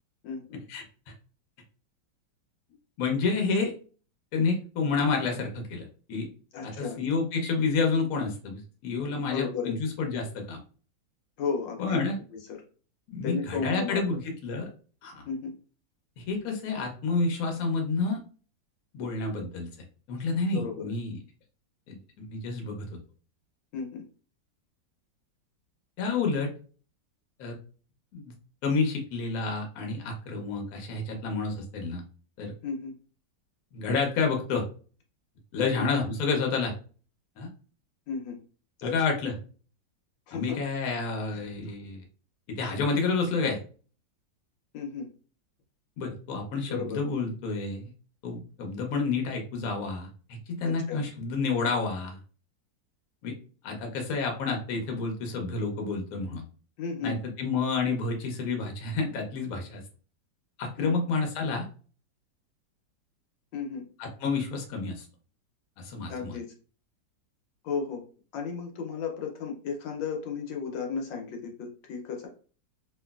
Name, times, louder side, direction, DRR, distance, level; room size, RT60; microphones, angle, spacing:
voice 1, 0.2-0.6 6.5-7.0 9.3-9.7 11.4-12.0 12.5-12.6 13.2-14.0 15.3-15.5 20.5-20.9 23.7-24.0 32.6-32.9 35.6-35.9 38.1-38.4 38.8-38.9 40.3-40.6 44.7-45.1 46.7-47.0 50.6-51.0 56.8-57.1 60.8-60.9 63.5-63.8 66.1-66.5 67.6-68.0 68.3-72.3, left 5 dB, 80° left, 2 dB, 1.4 m, -34 dB
voice 2, 3.0-3.7 4.3-6.3 6.6-10.6 11.8-12.2 13.1-14.7 15.0-15.2 16.2-18.2 18.9-19.7 20.1-21.2 21.9-23.0 26.0-26.5 27.4-27.6 28.1-28.3 28.6-32.0 32.4-32.5 33.7-34.7 35.5-36.7 37.4-37.5 38.8-39.3 40.3-42.0 42.6-43.6 46.0-47.9 48.2-52.2 53.2-53.3 53.6-56.4 57.0-59.8 60.6-61.7 64.0-65.0 65.8-66.3, left 4 dB, 60° left, 1 dB, 1.0 m, -29 dB
3.0 x 2.5 x 2.3 m, 0.39 s
omnidirectional pair, 2.0 m